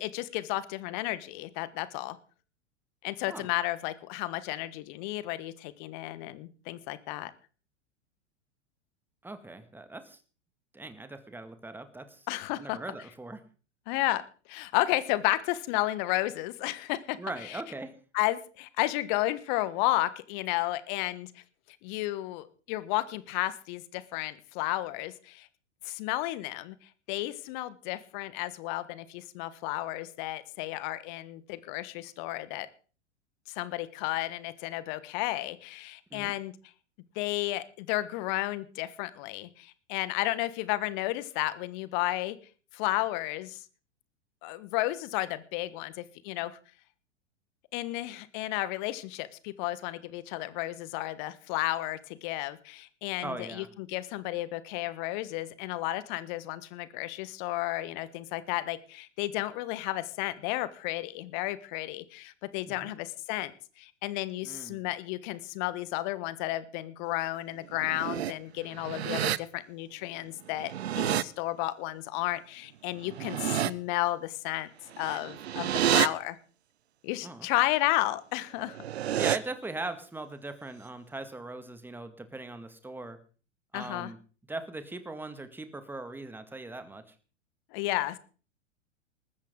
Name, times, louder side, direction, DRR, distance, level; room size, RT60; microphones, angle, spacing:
voice 1, 0.0-2.2 3.0-7.3 12.3-12.8 13.9-14.2 14.5-17.2 17.4-17.6 18.1-21.4 21.8-25.5 25.8-32.7 33.5-36.5 37.1-42.4 42.7-43.6 44.4-46.6 47.7-70.7 71.0-74.7 75.0-76.4 77.0-78.8 83.7-84.1 87.7-88.2, left 17 dB, 40° left, 16 dB, 1.4 m, -32 dB
voice 2, 9.2-10.2 10.7-12.3 12.6-13.4 17.2-17.9 36.1-36.3 53.2-53.7 62.7-62.9 64.4-64.8 73.2-73.4 77.2-77.5 79.2-83.2 83.7-84.2 84.5-87.1, right 2 dB, 5° right, 9 dB, 2.0 m, -40 dB
sound 1, 67.7-68.3 68.7-69.4 70.5-71.2 73.0-73.7 74.9-76.1 78.6-79.4, right 11 dB, 60° right, 0.9 m, -29 dB
20.0 x 14.5 x 3.9 m, 0.39 s
figure-of-eight pair, 95°, 36 cm